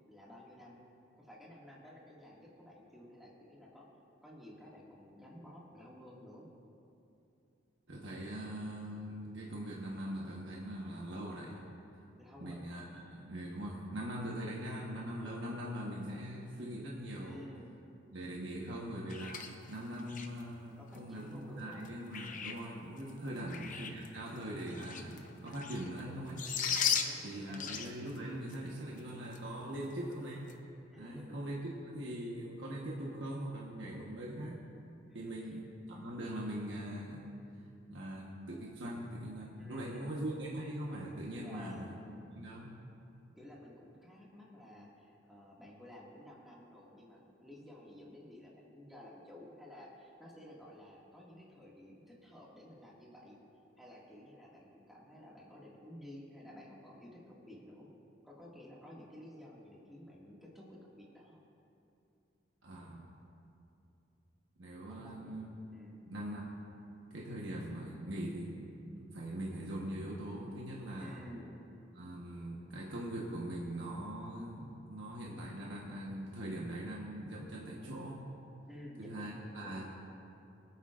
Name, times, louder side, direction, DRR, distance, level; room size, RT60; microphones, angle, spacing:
voice 1, 0.1-0.8 1.2-3.9 4.2-6.5 12.2-12.6 13.6-14.1 14.4-14.6 17.2-17.7 20.8-22.0 23.2-23.6 25.9-26.2 26.8-27.9 29.7-30.1 30.9-31.5 35.1-35.6 39.6-40.1 41.4-42.2 43.4-53.4 53.8-57.9 58.2-61.4 64.8-65.4 65.7-66.0 71.0-71.5 78.7-79.8, left 1 dB, ahead, -6 dB, 2.0 m, -53 dB
voice 2, 7.9-11.5 12.4-17.4 18.1-26.5 27.2-30.5 31.0-34.6 35.1-37.3 37.9-42.0 42.3-42.7 62.6-63.1 64.6-65.5 66.1-66.5 67.1-71.2 71.9-78.2 79.0-79.8, right 1 dB, 85° right, -4 dB, 1.2 m, -42 dB
sound 1, 19.1-20.4 20.9-21.0 21.7-22.6 23.0-24.1 24.4-26.0 26.3-28.7 29.0-29.1 29.3-29.4 29.9-30.1 30.5-30.6, left 7 dB, 45° left, 0.7 m, -37 dB
23.0 x 9.1 x 2.5 m, 2.7 s
head